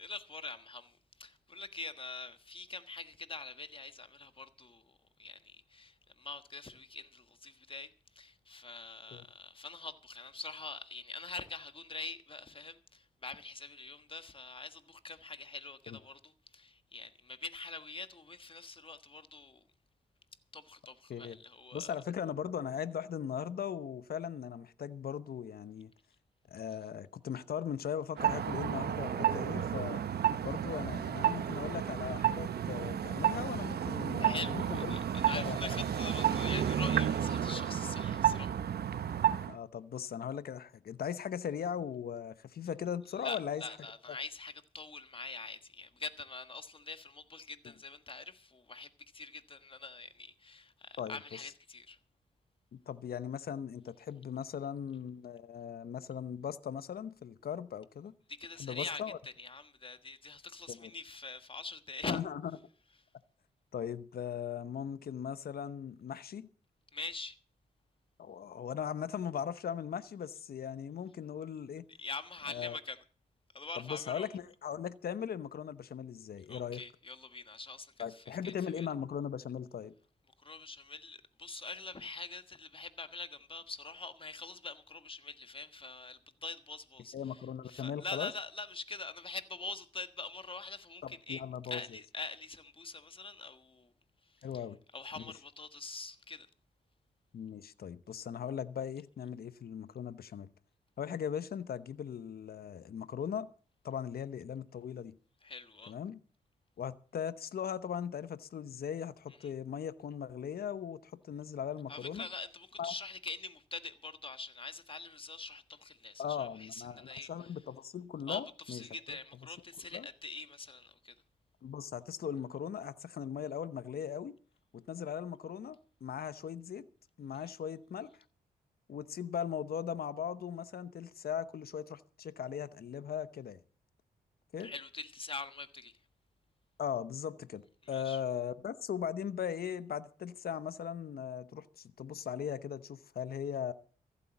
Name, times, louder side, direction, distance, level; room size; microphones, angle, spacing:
voice 1, 0.0-7.9 8.1-19.6 20.5-21.9 34.2-38.5 43.2-52.0 58.3-62.2 66.9-67.4 72.0-73.0 73.5-74.3 76.5-78.9 80.4-87.4 87.7-93.9 94.9-96.5 105.4-105.9 111.9-117.5 118.3-118.4 118.7-121.1 134.6-135.9 137.9-138.2, left 3 dB, 30° left, 1.4 m, -44 dB
voice 2, 21.7-25.9 26.5-30.0 30.4-35.0 35.3-35.8 39.5-43.6 51.0-51.5 52.7-58.2 58.6-59.2 60.7-60.9 62.1-62.6 63.7-66.5 68.2-71.9 72.5-72.8 73.8-76.8 78.0-79.9 87.1-88.3 91.0-91.8 94.4-94.8 95.2-95.3 97.3-100.5 101.0-103.5 103.8-105.2 105.9-106.2 106.8-112.3 112.8-112.9 116.2-118.8 119.9-120.1 121.6-124.4 124.7-126.8 127.2-128.1 128.9-133.6 134.5-134.7 136.8-143.7, left 8 dB, 65° left, 0.9 m, -39 dB
sound 1, 28.2-39.5, right 10 dB, 70° right, 1.0 m, -32 dB
15.0 x 8.4 x 7.2 m
cardioid pair, 65°, 17 cm